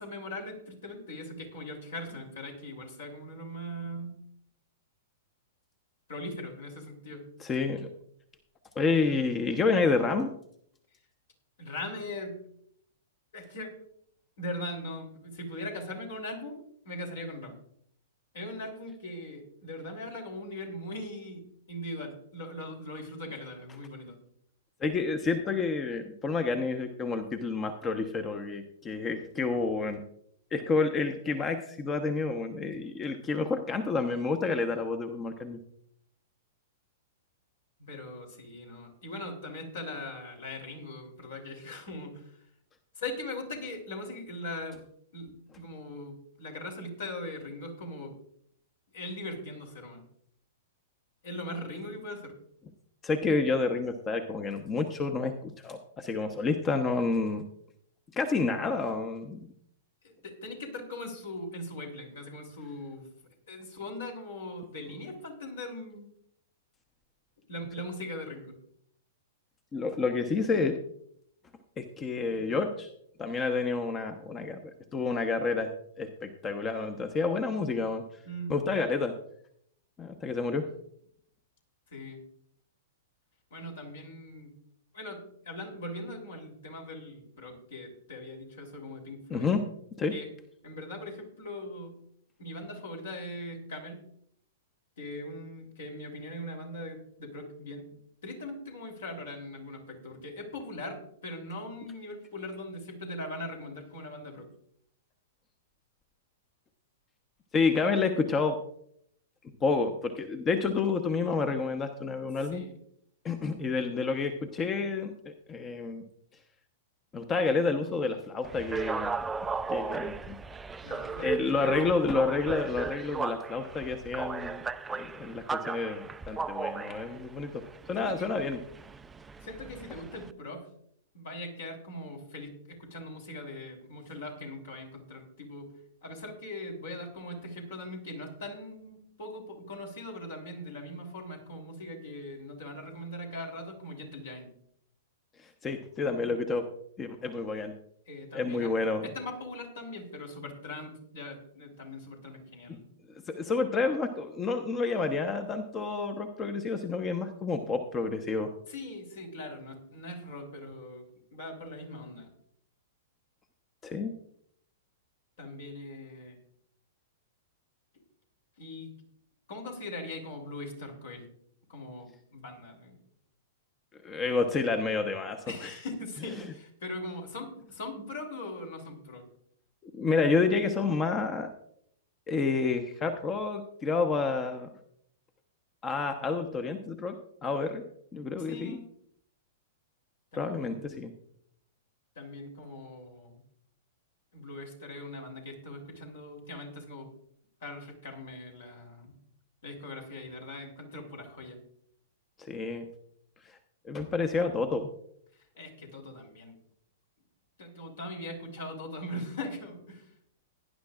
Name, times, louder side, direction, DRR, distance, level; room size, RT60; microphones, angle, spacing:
voice 1, 0.0-4.2 6.1-7.2 11.6-12.4 13.3-13.7 14.4-17.5 18.3-24.2 37.8-42.4 42.9-44.8 45.1-48.1 48.9-50.0 51.2-52.3 60.0-63.1 63.5-66.1 67.5-68.6 78.2-78.6 81.9-82.2 83.5-84.5 84.9-89.5 90.1-90.3 90.6-92.0 92.4-94.0 95.0-97.8 98.2-104.5 112.5-112.7 120.8-122.1 127.9-128.3 129.4-130.7 131.1-135.7 136.0-144.5 148.1-148.7 149.0-152.9 158.7-162.3 165.4-166.4 168.6-168.9 169.5-171.3 171.7-173.0 175.5-179.2 188.4-188.8 190.3-191.0 192.1-193.4 194.3-197.1 197.6-199.1 199.6-201.6 205.6-206.6 207.6-210.1, left 1 dB, 65° left, 2 dB, 3.3 m, -40 dB
voice 2, 7.4-7.9 8.8-10.3 24.8-30.0 30.5-35.6 53.0-57.4 58.1-59.4 69.7-70.8 71.8-72.9 73.2-74.6 74.9-75.7 76.0-78.0 78.5-79.1 80.0-80.7 89.3-89.6 90.0-90.1 107.5-108.6 109.6-112.6 113.2-116.0 117.1-119.1 119.7-120.4 121.2-124.6 124.9-127.6 127.9-128.6 145.4-146.6 147.0-147.7 148.3-149.1 153.3-158.5 163.8-164.1 174.0-175.7 179.8-181.5 182.3-184.7 185.8-187.1 187.4-187.8 188.1-188.8 190.3-191.1 202.5-202.9 203.4-203.6 203.8-204.9, left 4 dB, 20° left, 7 dB, 0.9 m, -29 dB
sound 1, 118.4-130.3, right 4 dB, 10° right, 0.5 m, -36 dB
17.5 x 10.5 x 2.5 m, 0.68 s
figure-of-eight pair, 105°, 0 cm